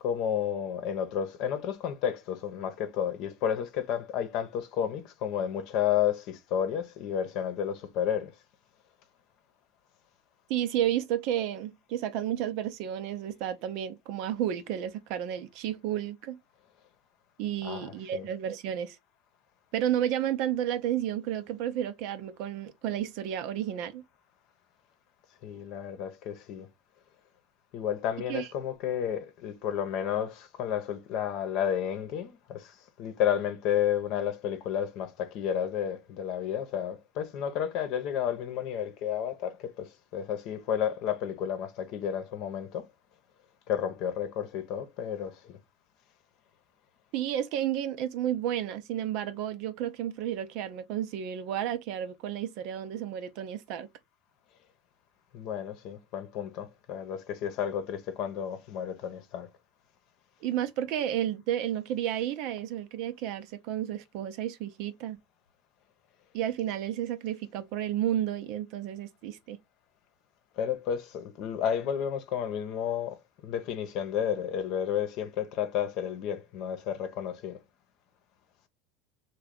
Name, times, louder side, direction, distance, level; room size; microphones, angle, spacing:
voice 1, 0.0-8.3 17.6-18.3 25.4-26.7 27.7-42.9 43.7-45.6 55.3-59.5 70.6-73.2 73.4-77.6, left 9 dB, 60° left, 0.8 m, -31 dB
voice 2, 10.5-16.4 17.4-19.0 19.7-24.0 28.3-28.5 47.1-53.9 60.4-65.2 66.3-69.6, right 11 dB, 65° right, 0.6 m, -32 dB
3.3 x 2.3 x 3.7 m
supercardioid pair, 110°, 0 cm